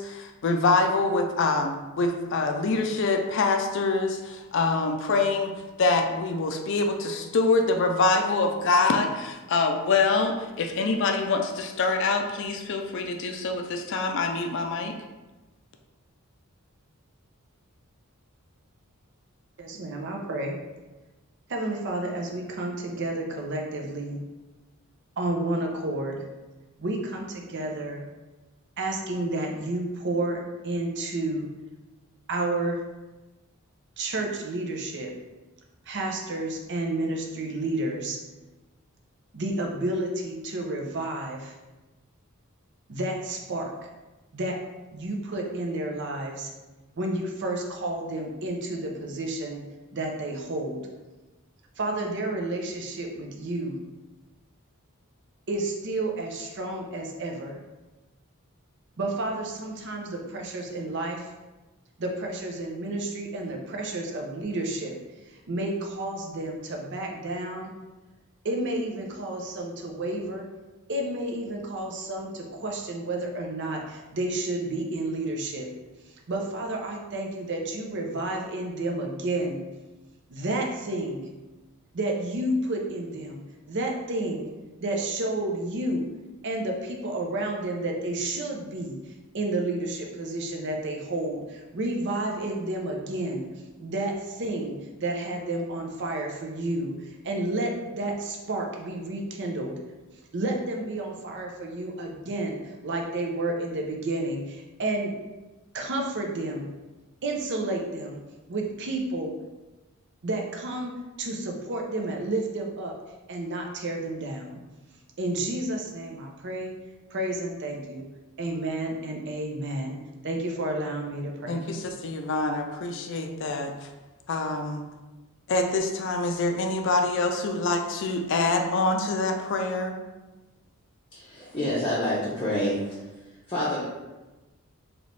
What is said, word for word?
revival with, um, with uh, leadership, pastors, um, praying that we will be able to steward the revival of God uh, well. If anybody wants to start out, please feel free to do so at this time. I mute my mic. Yes, ma'am, I'll pray. Heavenly Father, as we come together collectively on one accord, we come together asking that you pour into our church leadership, pastors and ministry leaders, the ability to revive that spark that you put in their lives when you first called them into the position that they hold. Father, their relationship with you is still as strong as ever. But Father, sometimes the pressures in life, the pressures in ministry, and the pressures of leadership may cause them to back down. It may even cause some to waver. It may even cause some to question whether or not they should be in leadership. But Father, I thank you that you revive in them again that thing that you put in them, that thing that showed you and the people around them that they should be in the leadership position that they hold. Revive in them again that thing that had them on fire for you, and let that spark be rekindled. Let them be on fire for you again like they were in the beginning, and comfort them, insulate them with people that come to support them and lift them up and not tear them down. In Jesus' name I pray, praise, and thank you. Amen and amen. Thank you for allowing me to pray. Thank you, Sister Yvonne. I appreciate that. Um, at this time, is there anybody else who would like to add on to that prayer? Yes, I'd like to pray. Father,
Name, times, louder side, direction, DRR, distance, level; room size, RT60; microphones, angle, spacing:
voice 1, 0.0-5.5 5.8-14.9 121.5-123.9 124.3-124.8 125.5-130.0, left 3 dB, 55° left, 4 dB, 0.4 m, -25 dB
voice 2, 19.6-20.5 21.5-24.2 25.2-26.2 26.8-28.0 28.8-31.5 32.3-32.8 34.0-35.1 35.9-38.2 39.3-41.5 42.9-43.7 44.3-44.5 44.9-46.5 47.0-49.6 49.9-50.8 51.8-53.8 55.5-57.6 59.0-61.3 62.0-64.9 65.3-67.7 68.4-70.5 70.9-75.7 76.3-79.6 80.3-81.3 81.9-84.5 84.8-86.0 86.4-93.5 93.8-99.8 100.3-105.1 105.7-106.7 107.2-108.2 108.5-109.3 110.2-112.9 113.3-114.6 115.2-116.7 117.1-118.0 118.4-120.0 120.2-121.7, right 2 dB, 55° right, 1 dB, 0.6 m, -31 dB
voice 3, 131.1-133.1 133.5-133.8, left 1 dB, 25° left, -8 dB, 0.7 m, -28 dB
3.9 x 3.0 x 3.3 m, 1.1 s
head